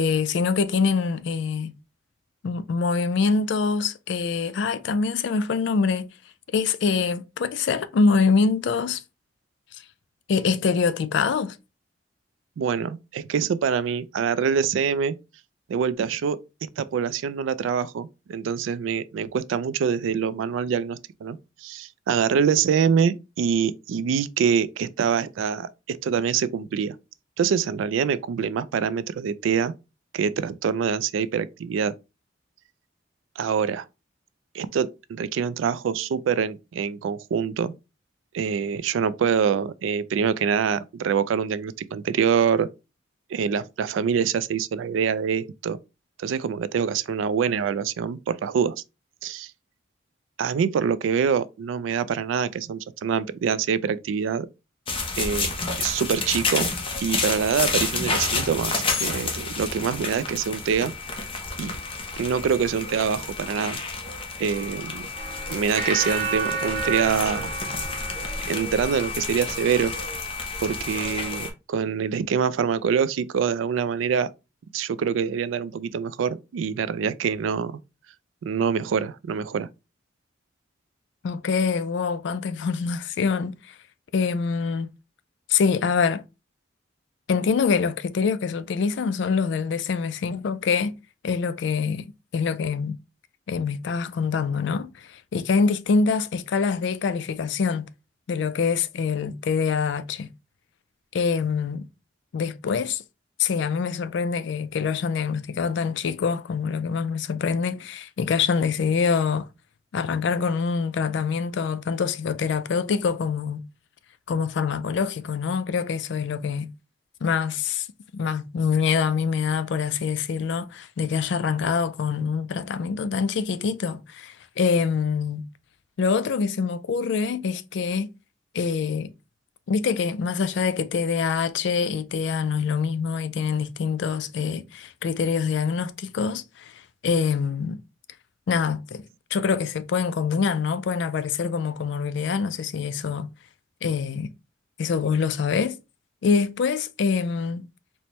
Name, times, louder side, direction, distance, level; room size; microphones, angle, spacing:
voice 1, 0.0-1.7 2.4-6.1 6.5-9.0 10.3-11.6 81.2-83.7 84.1-84.9 85.5-86.2 87.3-90.9 91.2-93.0 93.5-97.8 98.3-100.3 101.1-101.9 102.3-103.0 103.4-109.5 109.9-113.6 114.3-116.7 117.2-117.9 118.1-125.5 126.0-128.1 128.5-129.1 129.7-136.7 137.0-137.8 138.5-139.0 139.3-143.3 143.8-144.3 144.8-145.8 146.2-147.7, left 5 dB, 65° left, 0.3 m, -25 dB
voice 2, 12.6-15.2 15.7-16.4 16.8-27.0 27.4-29.7 30.1-31.9 33.4-33.8 34.5-37.7 38.3-42.7 43.3-45.8 46.2-48.8 49.2-49.5 50.4-54.5 55.2-55.5 55.8-56.7 57.0-60.9 61.6-61.7 62.2-63.8 64.4-65.1 65.5-67.5 68.5-69.9 70.6-74.3 74.7-77.8 78.4-79.7, right 7 dB, 85° right, 0.3 m, -25 dB
sound 1, 54.9-71.5, left 4 dB, 30° left, 0.7 m, -30 dB
sound 2, 65.2-69.4, right 4 dB, 40° right, 0.9 m, -31 dB
4.2 x 2.1 x 3.0 m
head